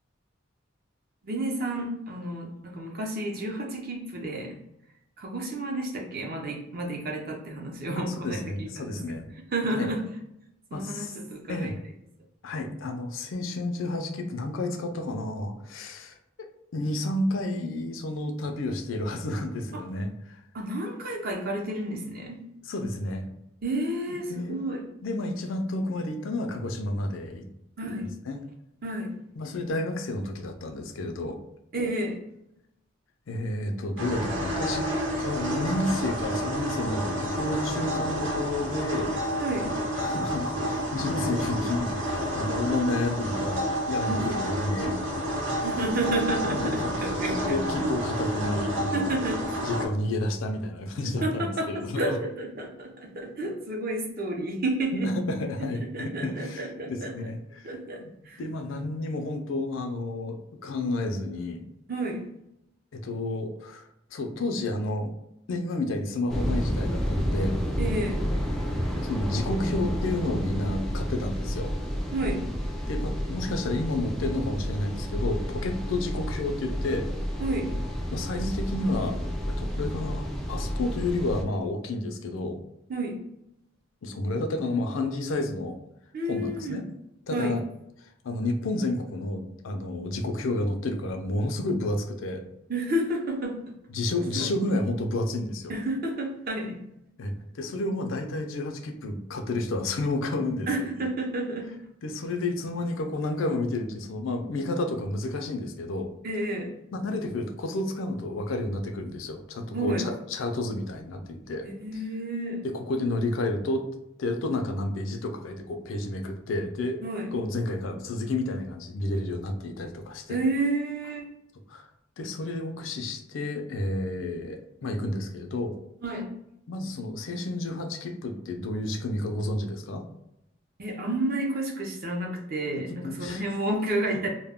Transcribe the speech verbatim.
ベネさん、あの、なんか昔じゅうはち切符で、鹿児島でしたっけ、まだい、まだ行かれたって話をこの間そうですね。聞いたんですけど。そうですね。で、そまあ、の話ちょっとす伺いたええ、いです。はい。あの、青春じゅうはち切符何回使ったかな？ に、さんかいその旅をしているはずなんですよあ、ね。あ、何回か行かれてるんですね。そうですね。えー、すで、ごい。で、まあ一番遠くまで行ったのは鹿児島まで行ってるんではい、すね。はい。まあそれ大学生の時だったんですけれど、ええ、えーと、どうだったかな。確かにねん生からさんねん生になるところ中間のところで、はい。あの、人生に、あの、思い悩んだ山にいる僕に、あの、かっこいい。切符を片手に実家を逃げ出したみたいな感じだったんですけれど、すごいストーリはい。ですー。ね。で、まあ、何にも本当、あの、考えずに、はい、えっと、そう、当時、あの、ね、今みたいにスマホない時代だったので、えその時刻表っていうのをみんな買ってたんですよ。ー、はい、で、まあ、もしかしたら今持ってるのかもしれないんですけど、ポケット時刻表って言って、はい、まあ、サイズ的には、どれかな、パスポートよりはまあ大きいんですけど、はい。そのぐらいだったかな、まあ、ハンディサイズのう本なんですね。ーん。ただ、はい。あの日本全国の、あの時刻表が載ってるから、ものすごい分厚くて、辞書、辞書ぐらいもっと分厚いんですよ。はい。えで、それをまあ大体じゅうはち切符買ってる人はそれを買うんですよ。で、それでいつの間にかこう何回も見てるうちに、そのまあ見方とか難しいんですけど、えまあ、慣れてくるとコツをつかむと分かるようになってくるんですよ。ちゃんとこうチはい。ャ、チャート図みたいになっていて。えで、ここで乗り換えるとってやるとなんか何ページとか書いてこうページめくって、で、はい。こう前回から続きみたいな感じで見れるようになっていたりとかしえて。ー、で、それを駆使して、えーまあ、行くんですけれど、はい。まずその青春じゅうはち切符ってどういう仕組みかご存知ですか？え、あんまり詳しく知らなくて、なんかその辺もお伺い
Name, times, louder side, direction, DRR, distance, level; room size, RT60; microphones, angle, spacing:
voice 1, 1.2-4.6 5.2-8.4 8.8-9.2 9.5-10.1 10.7-11.7 20.5-22.4 23.6-24.8 27.8-28.1 28.8-29.2 31.7-32.2 39.4-39.7 44.1-44.4 45.6-47.8 48.9-49.6 51.0-55.1 55.9-57.1 57.6-58.4 61.9-62.2 67.8-68.2 72.1-72.4 77.4-77.8 82.9-83.2 86.1-86.8 87.3-87.6 92.7-93.6 94.3-94.5 95.7-96.8 100.7-101.8 106.2-106.7 109.7-110.1 111.6-112.6 117.0-117.3 120.3-121.3 126.0-126.3 130.8-134.3, right 1 dB, 50° right, 1 dB, 0.6 m, -31 dB
voice 2, 8.0-9.3 9.7-9.9 10.7-11.1 11.5-11.7 12.4-20.4 22.6-23.3 24.1-24.6 25.0-27.5 28.3-28.4 29.4-31.4 33.3-34.8 35.2-39.2 40.0-45.3 45.6-45.7 46.4-49.3 49.6-52.2 54.9-57.7 58.0-58.1 58.4-61.7 62.9-65.1 65.5-67.6 69.0-71.7 72.9-77.1 78.1-79.2 79.5-82.6 84.0-85.8 86.3-86.8 87.3-87.6 88.0-92.4 93.9-95.7 97.2-101.0 102.0-106.1 106.9-111.7 112.6-113.9 114.2-117.0 117.3-120.4 121.7-121.9 122.2-125.7 126.7-130.1 132.8-133.4 134.1-134.3, left 2 dB, 80° left, 5 dB, 0.4 m, -31 dB
sound 1, 34.0-49.9, equal, 80° right, 0.8 m, -30 dB
sound 2, 66.3-81.4, equal, ahead, 0.3 m, -30 dB
2.2 x 2.1 x 3.5 m, 0.81 s
head